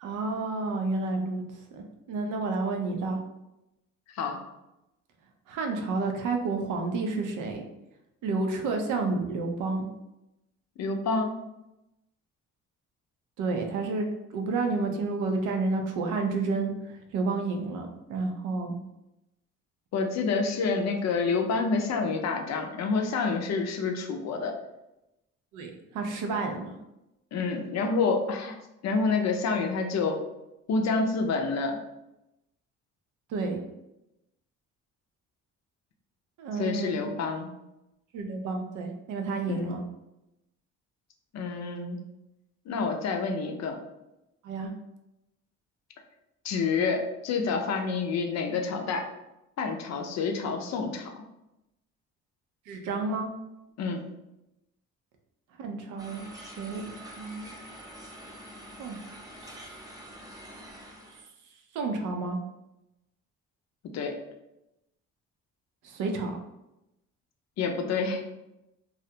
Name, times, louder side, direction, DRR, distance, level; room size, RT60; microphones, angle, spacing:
voice 1, 0.0-1.4 1.7-3.2 5.5-7.6 8.2-9.9 13.4-14.1 14.3-18.8 25.5-26.7 33.3-33.6 36.4-36.9 38.1-39.8 44.4-44.7 52.7-53.3 55.6-56.3 56.6-57.5 58.8-59.0 59.5-59.7 61.7-62.4 65.8-66.4, right 3 dB, 85° right, 3 dB, 0.5 m, -30 dB
voice 2, 10.8-11.4 19.9-24.5 27.3-28.6 28.8-30.2 30.7-31.8 36.6-37.5 39.5-39.8 41.3-42.0 42.7-43.8 46.4-49.1 49.6-51.2 53.8-54.0 63.9-64.1 67.6-68.2, left 4 dB, 60° left, 3 dB, 0.5 m, -28 dB
sound 1, 56.0-61.2, equal, 10° right, 0.5 m, -46 dB
2.3 x 2.0 x 2.7 m, 0.91 s
cardioid pair, 90°, 30 cm